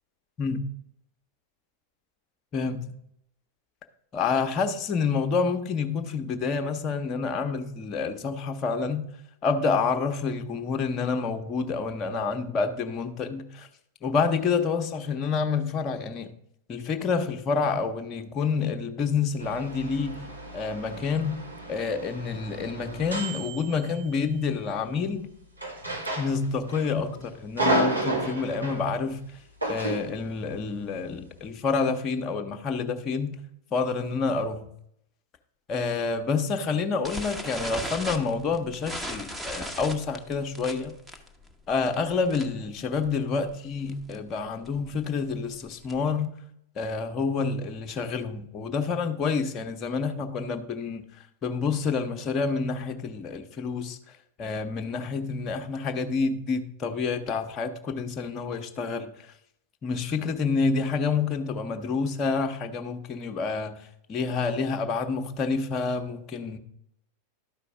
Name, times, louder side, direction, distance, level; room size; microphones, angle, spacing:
voice 1, 2.5-2.8 4.1-9.0 9.4-13.7 14.0-16.3 16.7-20.3 20.5-21.4 21.7-25.3 26.2-29.2 29.7-33.4 33.7-34.7 35.7-41.0 41.7-46.3 46.8-51.0 51.4-54.0 54.4-59.3 59.8-63.8 64.1-66.6, left 5 dB, 30° left, 0.9 m, -28 dB
sound 1, 19.4-24.4 25.6-26.9 27.2-28.9 29.6-30.1, right 2 dB, 85° right, 1.9 m, -32 dB
sound 2, 37.0-42.7 42.9-43.2 43.5-43.6 43.9-44.2 44.7-46.2, equal, 5° right, 1.1 m, -37 dB
12.0 x 5.1 x 4.8 m
figure-of-eight pair, 90°, 0 cm